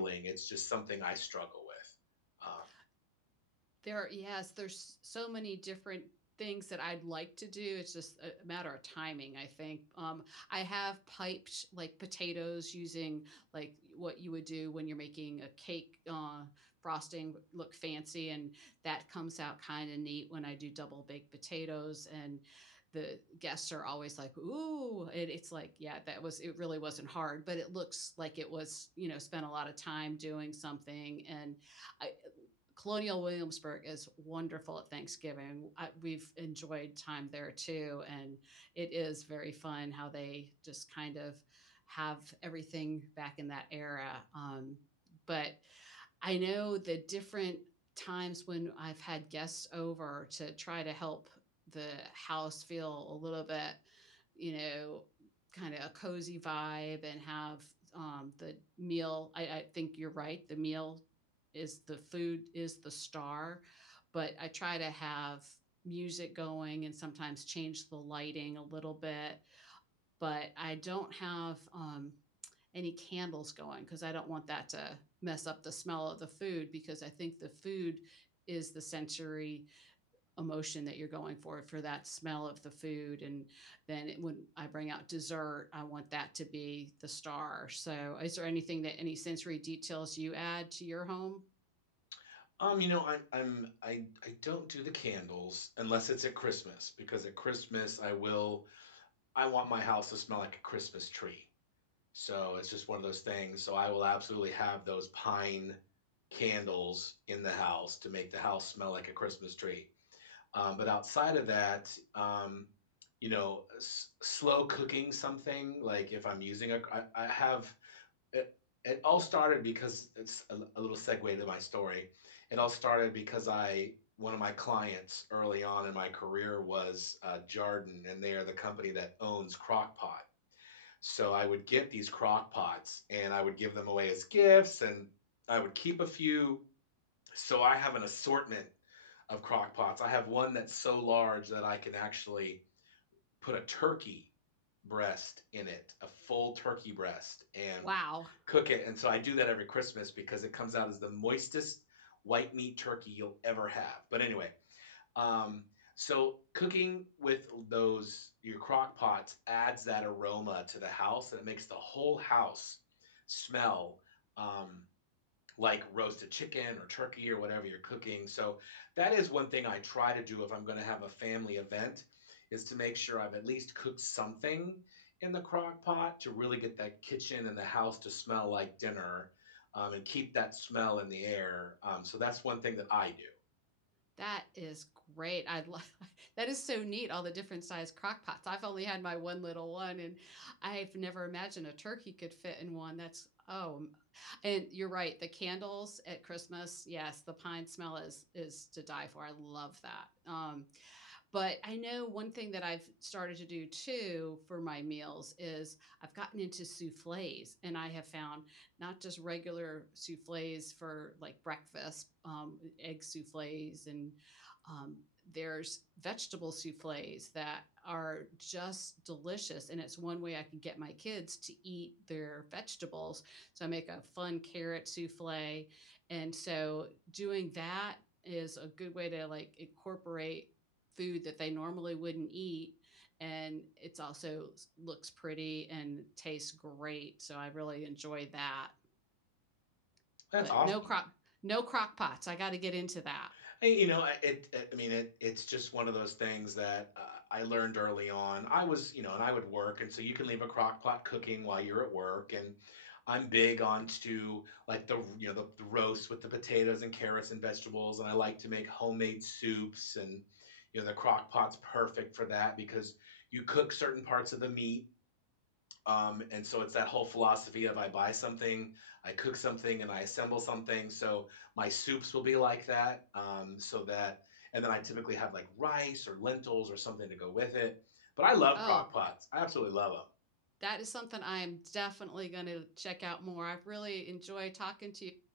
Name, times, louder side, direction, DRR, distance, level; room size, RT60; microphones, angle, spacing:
voice 1, 0.0-1.9 2.4-2.6 92.2-99.1 99.3-101.4 102.1-105.8 106.3-109.8 110.1-112.6 113.2-118.1 118.3-118.4 118.8-123.9 124.2-130.2 130.6-135.1 135.5-136.6 137.3-142.5 143.4-144.2 144.8-147.9 148.5-155.6 156.0-162.8 163.3-163.9 164.4-164.8 165.6-171.9 172.2-183.3 240.3-240.7 243.4-264.8 265.9-277.7 278.2-280.0, left 6 dB, 65° left, 8 dB, 0.4 m, -35 dB
voice 2, 3.8-6.1 6.4-32.5 32.8-44.8 45.3-47.6 48.0-51.4 51.7-61.0 61.5-65.6 65.8-69.8 70.2-72.1 72.7-79.9 80.4-91.4 147.8-148.4 184.2-193.9 194.1-227.9 228.2-230.4 231.0-238.7 240.4-241.0 241.4-243.3 278.6-278.8 280.6-285.1, right 2 dB, 10° right, 6 dB, 0.4 m, -43 dB
2.9 x 2.7 x 2.9 m, 0.29 s
figure-of-eight pair, 90°, 0 cm